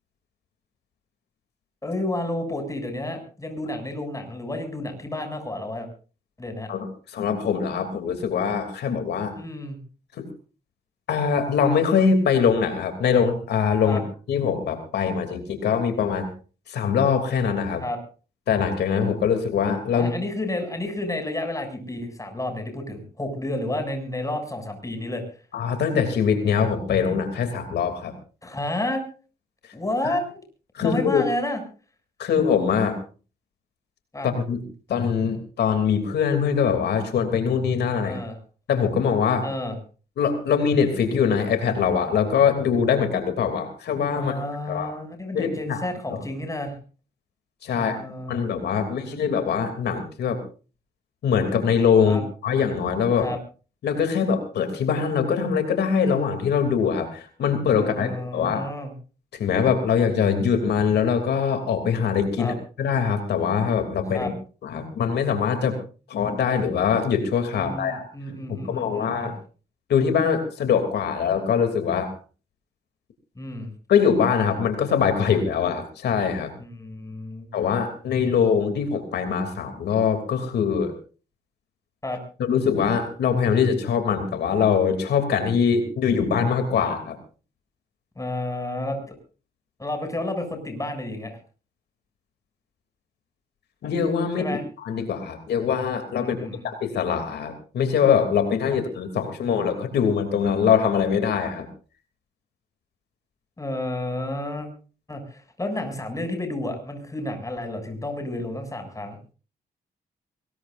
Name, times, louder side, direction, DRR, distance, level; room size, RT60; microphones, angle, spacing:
voice 1, 1.8-5.9 6.4-6.7 9.4-9.8 13.8-14.0 17.8-18.0 19.9-25.2 28.4-29.0 29.7-30.4 30.8-31.6 34.1-34.3 38.0-38.4 39.4-39.8 44.2-46.8 47.8-48.4 49.0-49.1 52.1-52.2 53.2-53.4 57.8-58.9 62.4-62.6 64.1-64.3 67.5-69.3 73.4-73.7 76.6-77.5 82.0-82.2 88.2-89.0 89.8-91.4 94.4-94.6 96.2-96.6 103.6-104.7 105.1-109.2, left 1 dB, 20° left, 5 dB, 7.3 m, -31 dB
voice 2, 6.7-9.4 10.2-10.3 11.1-14.0 14.3-16.3 16.7-17.8 18.5-20.1 25.5-28.2 30.0-30.2 30.7-31.3 32.2-33.0 34.2-34.6 34.9-38.2 38.7-39.5 40.2-44.4 44.7-44.9 45.3-45.8 46.1-46.2 47.6-48.0 48.3-50.4 51.2-53.3 53.8-58.7 59.3-64.3 64.6-65.8 66.1-68.0 68.5-69.3 69.9-72.1 73.9-76.5 77.5-80.9 82.4-87.2 93.8-94.5 94.8-101.7, left 6 dB, 85° left, 6 dB, 3.0 m, -23 dB
23.5 x 21.0 x 2.6 m, 0.36 s
cardioid pair, 80°, 17 cm